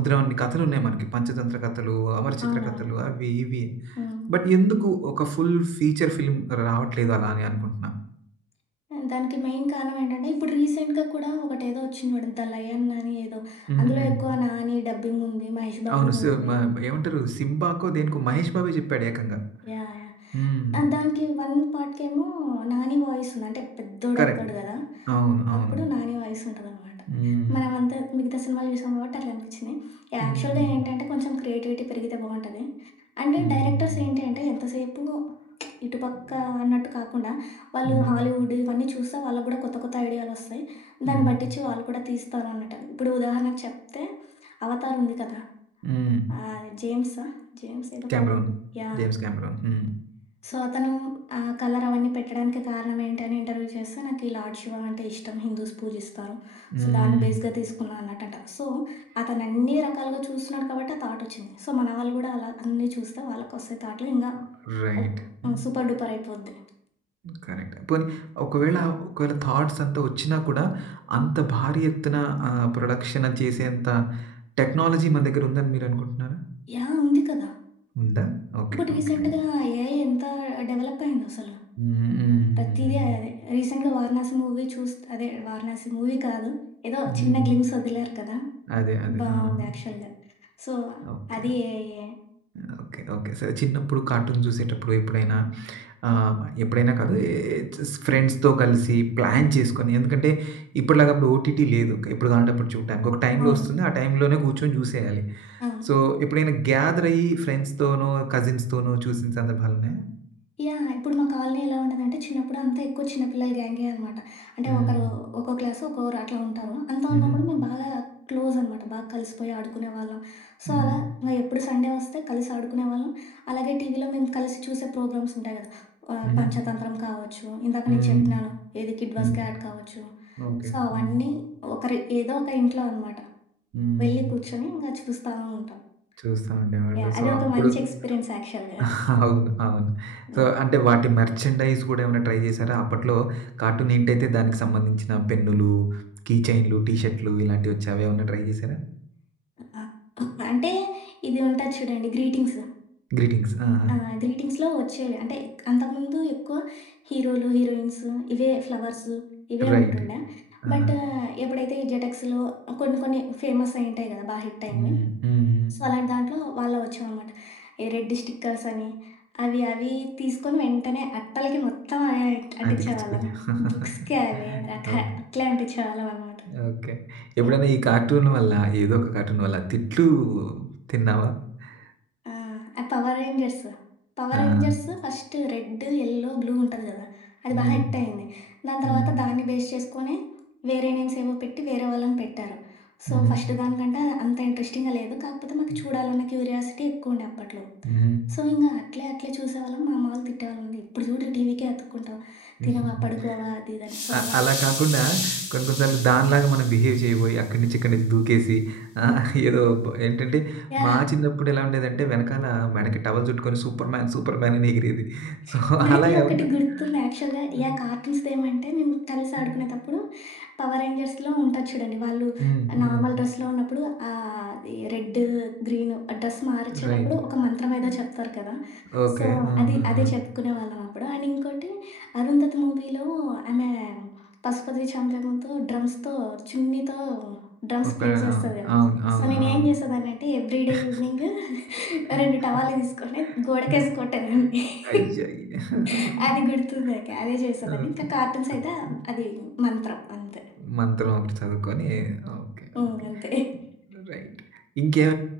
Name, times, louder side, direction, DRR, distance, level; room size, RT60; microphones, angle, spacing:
voice 1, 0.0-4.0 4.3-7.9 13.7-14.2 15.9-19.4 20.3-20.8 24.2-24.4 25.1-25.9 27.1-27.6 30.2-30.7 33.4-34.0 37.8-38.1 41.0-41.4 45.8-46.2 48.1-48.5 48.9-49.9 56.7-57.4 64.7-65.1 65.4-65.7 67.2-76.4 78.0-79.3 81.8-83.1 87.1-87.6 88.7-89.7 91.0-91.2 91.4-91.5 92.5-110.1 114.7-115.1 117.1-117.4 120.7-121.0 126.2-126.5 127.9-128.2 129.2-129.4 130.4-131.2 133.7-134.3 136.2-137.7 138.8-148.8 153.1-154.0 159.6-159.9 160.6-160.9 164.7-165.8 172.6-172.7 173.4-173.9 174.3-175.0 176.5-181.3 181.6-181.9 184.3-184.7 187.5-187.9 188.8-189.2 193.1-193.4 195.7-195.8 197.8-198.2 202.6-202.7 203.0-203.1 204.1-216.5 217.5-217.7 219.4-219.6 222.4-223.1 225.1-225.2 226.7-227.1 227.8-227.9 228.9-230.1 237.8-239.7 240.7-240.8 242.1-242.2 244.9-245.2 245.5-246.4 247.6-247.9 248.8-248.9 250.6-252.9 253.9-255.1, right 6 dB, 70° right, 9 dB, 0.4 m, -23 dB
voice 2, 2.4-2.9 4.0-4.2 8.9-16.6 19.7-25.1 25.5-27.0 27.2-32.9 33.2-35.2 35.8-44.1 44.4-45.4 46.3-48.5 48.7-49.1 50.4-64.3 65.0-65.1 65.4-66.5 76.7-77.5 78.7-81.6 82.6-86.6 86.8-88.5 89.1-90.1 90.6-91.0 91.3-92.2 103.4-103.7 105.6-105.9 110.6-130.5 130.7-133.1 134.0-135.8 136.9-138.9 140.3-140.5 149.7-149.9 150.2-152.7 153.9-159.2 159.5-165.0 165.8-173.3 173.6-175.1 175.3-176.4 177.4-177.6 182.2-183.8 184.2-190.2 190.6-198.0 198.3-204.3 205.2-205.3 210.7-211.0 215.5-234.1 234.4-238.7 239.2-245.0 245.9-250.4 251.9-252.0 252.7-253.5, left 3 dB, 30° left, 3 dB, 0.5 m, -27 dB
sound 1, 203.9-207.9, left 3 dB, 75° left, 1.1 m, -32 dB
4.3 x 2.9 x 2.2 m, 0.67 s
cardioid pair, 90°, 20 cm